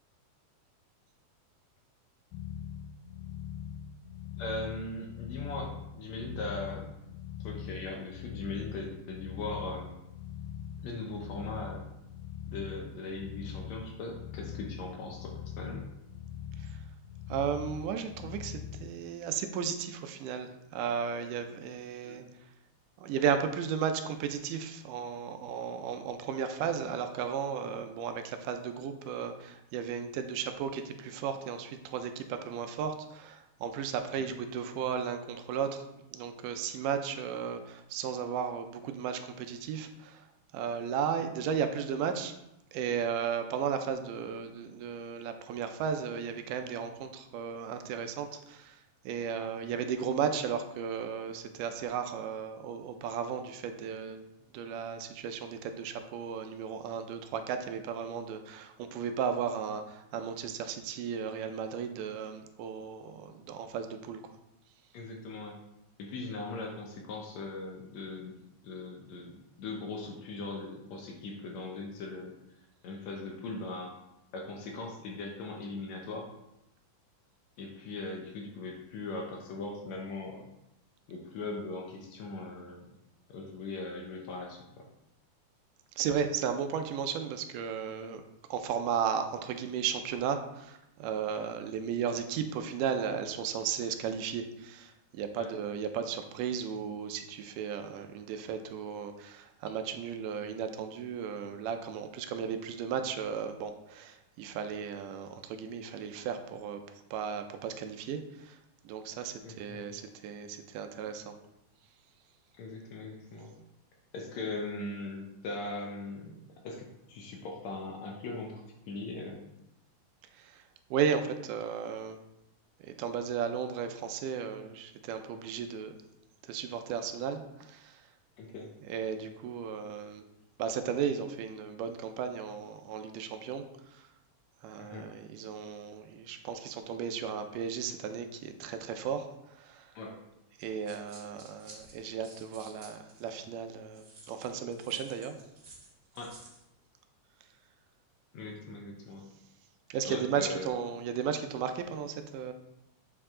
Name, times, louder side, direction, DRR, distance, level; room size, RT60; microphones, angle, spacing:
sound 1, 2.3-18.9, left 9 dB, 90° left, 2.2 m, -42 dB
voice 1, 4.4-6.9 7.4-10.0 10.8-11.9 12.5-15.9 22.0-22.2 34.2-34.3 49.4-49.5 64.9-65.6 66.0-68.4 68.6-72.3 72.8-73.9 74.3-76.3 77.6-80.5 81.1-82.9 83.3-84.8 91.3-91.5 95.4-95.5 109.4-109.8 112.6-113.5 114.1-116.4 116.6-119.5 128.4-128.7 134.8-135.1 140.0-140.2 146.1-146.3 148.3-149.2 150.0-150.7, left 2 dB, 70° left, 1 dB, 2.0 m, -40 dB
voice 2, 17.3-22.2 23.0-40.2 40.5-42.3 42.7-48.8 49.1-54.2 54.5-64.2 86.0-88.2 88.5-106.8 107.1-108.6 108.8-111.4 120.4-120.6 120.9-122.2 122.8-125.9 126.5-128.0 128.9-130.3 130.6-133.7 133.9-134.1 134.6-139.3 139.6-139.9 140.6-145.4 149.9-152.5, right 7 dB, 85° right, 7 dB, 2.1 m, -35 dB
sound 2, 140.6-143.4 143.9-146.6, right 3 dB, 40° right, 2.2 m, -53 dB
7.8 x 4.6 x 3.7 m, 0.86 s
omnidirectional pair, 3.7 m